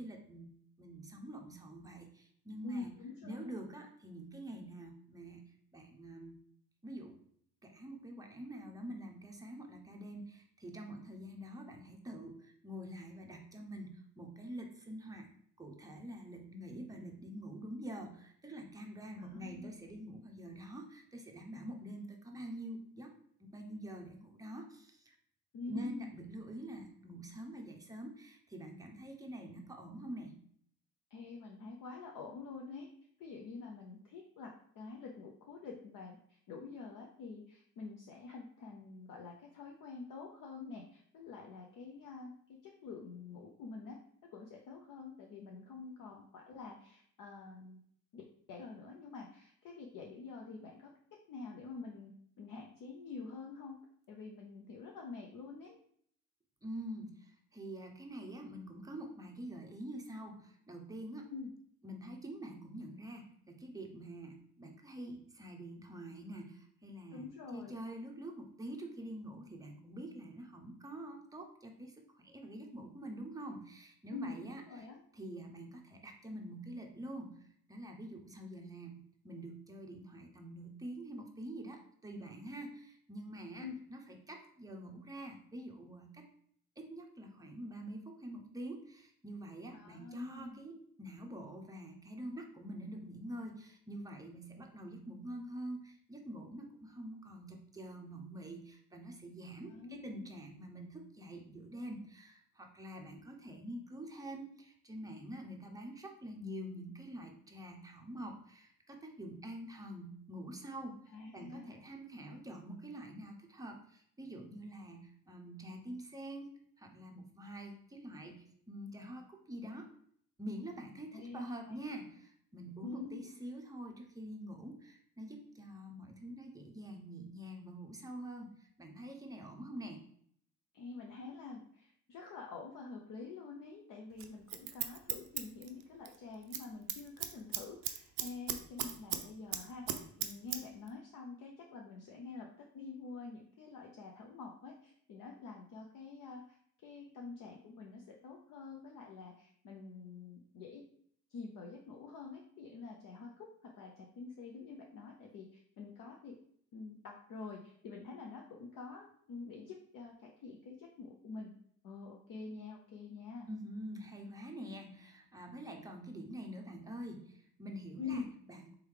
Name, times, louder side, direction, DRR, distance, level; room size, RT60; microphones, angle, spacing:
voice 1, 0.0-3.0 3.2-6.4 6.8-7.2 7.6-15.3 15.6-23.1 23.4-25.2 25.7-30.4 56.6-61.3 61.8-74.9 75.1-77.4 77.7-86.3 86.8-111.0 111.3-116.5 116.8-119.9 120.4-130.0 163.5-168.7, right 1 dB, 10° right, 2 dB, 0.7 m, -46 dB
voice 2, 2.6-3.5 19.2-19.7 21.5-21.6 25.5-26.1 31.1-32.9 33.2-42.3 42.6-44.0 44.3-47.8 48.1-48.2 48.5-50.9 51.3-52.1 52.4-53.8 54.1-55.8 61.3-61.5 67.1-67.8 74.1-75.0 83.6-83.7 89.7-90.6 99.7-100.3 111.1-111.8 121.1-121.8 122.8-123.3 130.7-146.6 146.8-150.9 151.3-156.4 156.7-161.5 161.8-163.5 168.0-168.2, left 4 dB, 45° left, 1 dB, 0.6 m, -47 dB
Scissors, 134.2-136.2 136.4-136.6 136.9-139.2 139.5-140.6 140.9-141.0, right 10 dB, 55° right, 0.5 m, -37 dB
3.4 x 3.1 x 3.2 m, 0.64 s
figure-of-eight pair, 40°, 47 cm